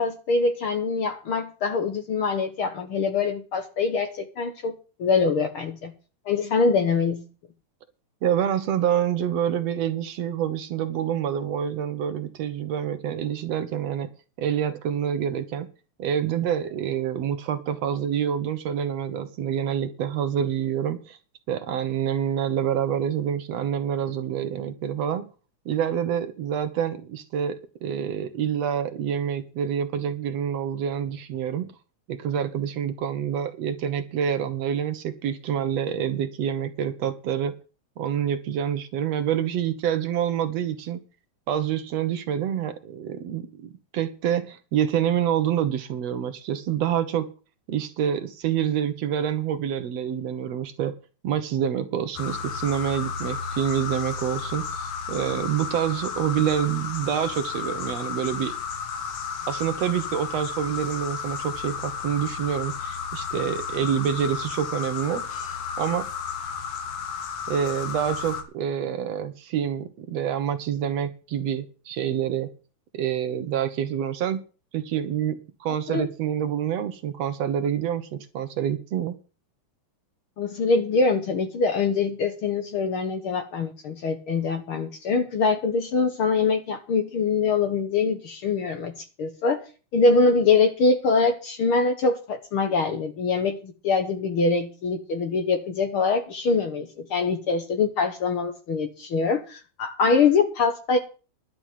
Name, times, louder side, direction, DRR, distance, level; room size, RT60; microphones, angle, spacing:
voice 1, 0.0-5.9 6.2-7.2 75.9-76.1 80.4-89.6 89.9-101.0, left 4 dB, 55° left, 8 dB, 1.7 m, -24 dB
voice 2, 8.2-14.1 14.4-15.7 16.0-21.2 21.5-25.3 25.7-31.7 32.1-37.6 38.0-41.0 41.5-47.3 47.7-50.9 51.2-58.5 59.5-65.3 65.8-66.1 67.5-72.5 72.9-74.4 74.7-79.1, right 9 dB, 65° right, 11 dB, 2.0 m, -27 dB
sound 1, 52.2-68.4, left 6 dB, 85° left, 3.1 m, -33 dB
11.5 x 6.2 x 9.1 m, 0.36 s
omnidirectional pair, 3.4 m